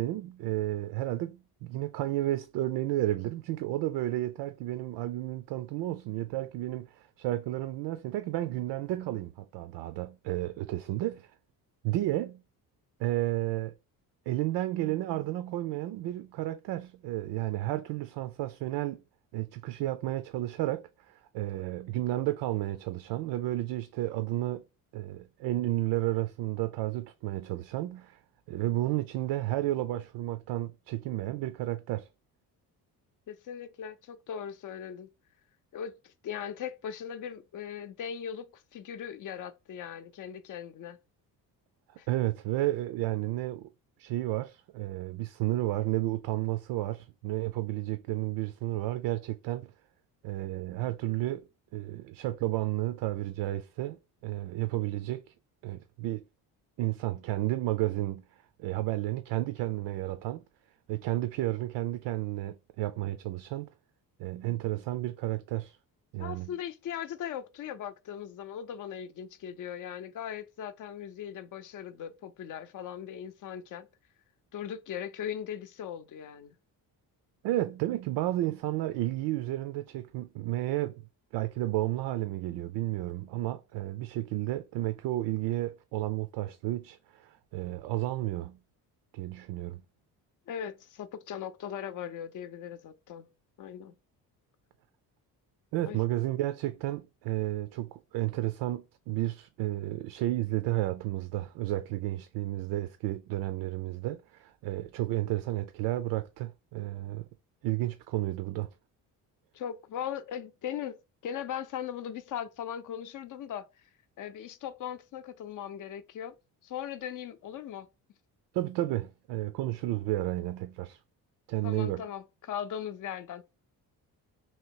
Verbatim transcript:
Benim eee, herhalde yine Kanye West örneğini verebilirim. Çünkü o da böyle yeter ki benim albümümün tanıtımı olsun. Yeter ki benim şarkılarımı dinlersin. Yeter ki ben gündemde kalayım hatta daha da eee, ötesinde diye eee, elinden geleni ardına koymayan bir karakter. Eee, yani her türlü sansasyonel e, çıkışı yapmaya çalışarak e, gündemde kalmaya çalışan ve böylece işte adını e, en ünlüler arasında taze tutmaya çalışan e, ve bunun içinde her yola başvurmaktan çekinmeyen bir karakter. Kesinlikle çok doğru söyledin. O, yani tek başına bir e, denyoluk figürü yarattı yani kendi kendine. Evet ve e, yani ne şeyi var, e, bir sınırı var, ne bir utanması var, ne yapabileceklerinin bir sınırı var. Gerçekten e, her türlü e, şaklabanlığı tabiri caizse e, yapabilecek e, bir insan. Kendi magazin e, haberlerini kendi kendine yaratan ve kendi P R'ını kendi kendine yapmaya çalışan e, enteresan bir karakter yani. Aslında ihtiyacı da yoktu ya baktığımız zaman o da bana ilginç geliyor. Yani gayet zaten müziğiyle başarılı, popüler falan bir insanken durduk yere köyün delisi oldu yani. Evet, demek ki bazı insanlar ilgiyi üzerinde çekmeye belki de bağımlı hale mi geliyor bilmiyorum ama e, bir şekilde demek ki o ilgiye olan muhtaçlığı hiç e, azalmıyor diye düşünüyorum. Evet, sapıkça noktalara varıyor diyebiliriz hatta. Aynen. Evet, Ay, magazin gerçekten e, çok enteresan bir e, şey izledi hayatımızda. Özellikle gençliğimizde, eski dönemlerimizde. E, çok enteresan etkiler bıraktı. E, ilginç bir konuydu bu da. çok vallahi e, Deniz gene ben seninle bunu bir saat falan konuşurdum da e, bir iş toplantısına katılmam gerekiyor. Sonra döneyim olur mu? Tabii tabii. E, konuşuruz bir ara yine tekrar. Kendine iyi Tamam bak. tamam kaldığımız yerden.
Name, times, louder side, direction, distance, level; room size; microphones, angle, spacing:
voice 1, 0.0-11.3 11.8-12.4 13.0-13.7 14.3-19.0 19.3-24.6 24.9-28.2 28.5-32.1 42.1-43.7 44.0-49.7 50.2-55.2 55.6-56.2 56.8-58.2 58.6-60.4 60.9-63.7 64.2-65.8 66.1-66.5 77.4-81.0 81.3-88.6 89.1-89.8 95.7-107.3 107.6-108.7 118.5-121.0 121.5-122.1, right 15 dB, 90° right, 0.5 m, -32 dB
voice 2, 33.3-35.1 35.7-41.0 42.0-42.1 66.2-73.9 74.5-76.5 90.5-93.3 93.6-93.9 95.9-96.0 109.5-113.7 114.2-116.4 116.6-117.9 121.6-123.4, left 9 dB, 55° left, 0.5 m, -39 dB
3.0 x 3.0 x 4.6 m
cardioid pair, 125°, 39 cm